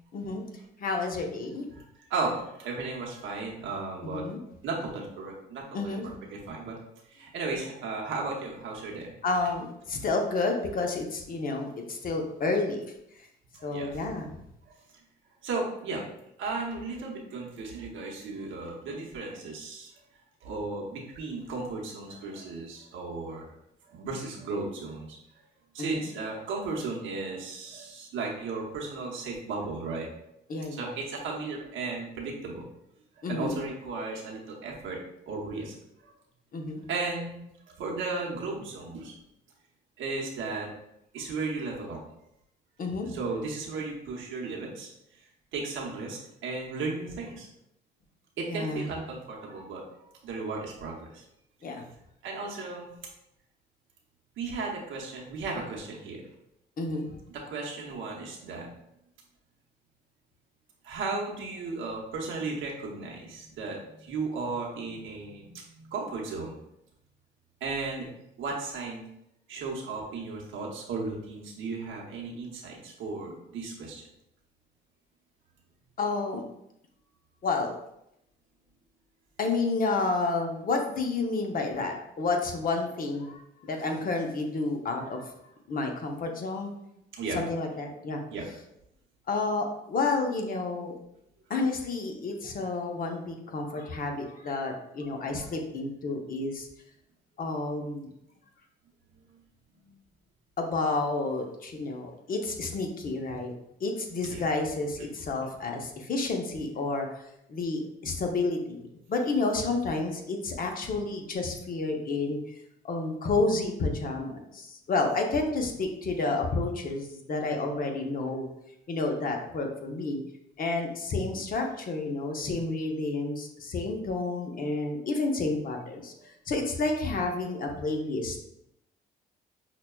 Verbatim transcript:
Mm-hmm. How was your day? Oh, everything was fine. Um, but Mm-hmm. not totally perfect, not totally Mm-hmm. perfectly fine. But, anyways, uh, how about you? How's your day? Um, still good because it's you know it's still early. So Yeah. yeah. So yeah, I'm a little bit confused in regards to uh, the differences or between comfort zones versus or versus growth zones. Since Mm-hmm. uh, comfort zone is like your personal safe bubble, right? Yeah, So yeah. it's a familiar and predictable, and also Mm-hmm. requires a little effort or risk. Mm-hmm. And for the growth zones, is that it's where you level up. So Mm-hmm. this is where you push your limits, take some risk, and learn new things. It can feel Yeah. uncomfortable, but the reward is progress. Yeah. And also, we had a question. We have a question here. Mm-hmm. The question one is that how do you uh, personally recognize that you are in a comfort zone, and what sign shows up in your thoughts or routines? Do you have any insights for this question? Oh well, I mean, uh, what do you mean by that? What's one thing that I'm currently do out of my comfort zone? Yeah, Something like that. Yeah. yeah. Uh, well, you know, honestly, it's uh, one big comfort habit that you know I slip into is um about you know it's sneaky, right? It disguises itself as efficiency or the stability, but you know sometimes it's actually just feared in um, cozy pajamas. Well, I tend to stick to the approaches that I already know, you know that work for me, and same structure, you know same rhythms, same tone, and even same patterns. So it's like having a playlist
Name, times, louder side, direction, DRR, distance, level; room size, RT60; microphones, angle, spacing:
voice 1, 0.1-0.4 0.8-1.6 4.0-4.4 5.7-6.1 9.2-12.9 13.6-14.3 25.8-26.1 30.5-30.9 33.2-33.6 36.5-36.8 42.8-43.1 48.5-48.9 51.6-51.8 56.8-57.1 76.0-76.4 77.4-77.8 79.4-85.3 85.7-86.7 87.3-88.2 89.3-90.9 91.5-96.7 97.4-98.1 100.6-103.5 103.8-107.2 107.5-112.4 112.8-118.5 118.9-120.2 120.6-128.4, left 3 dB, 45° left, 3 dB, 0.7 m, -30 dB
voice 2, 2.1-4.2 4.6-5.9 6.3-6.8 7.1-9.1 13.5-14.1 14.7-14.8 15.4-16.0 16.4-19.9 20.4-23.5 23.9-25.2 25.7-30.2 30.7-32.6 33.3-35.0 35.3-35.7 36.0-36.1 36.9-39.1 40.0-40.7 41.1-42.0 43.1-44.9 45.5-47.5 48.4-49.8 50.2-51.2 52.2-52.9 54.4-56.2 57.3-58.7 60.8-66.6 67.6-68.1 68.4-69.0 69.5-74.0 87.2-87.4 88.3-88.5 99.7-99.9 103.3-103.4 104.3-104.4, right 3 dB, 80° right, -1 dB, 0.9 m, -35 dB
5.7 x 2.2 x 2.2 m, 0.79 s
cardioid pair, 90°, 20 cm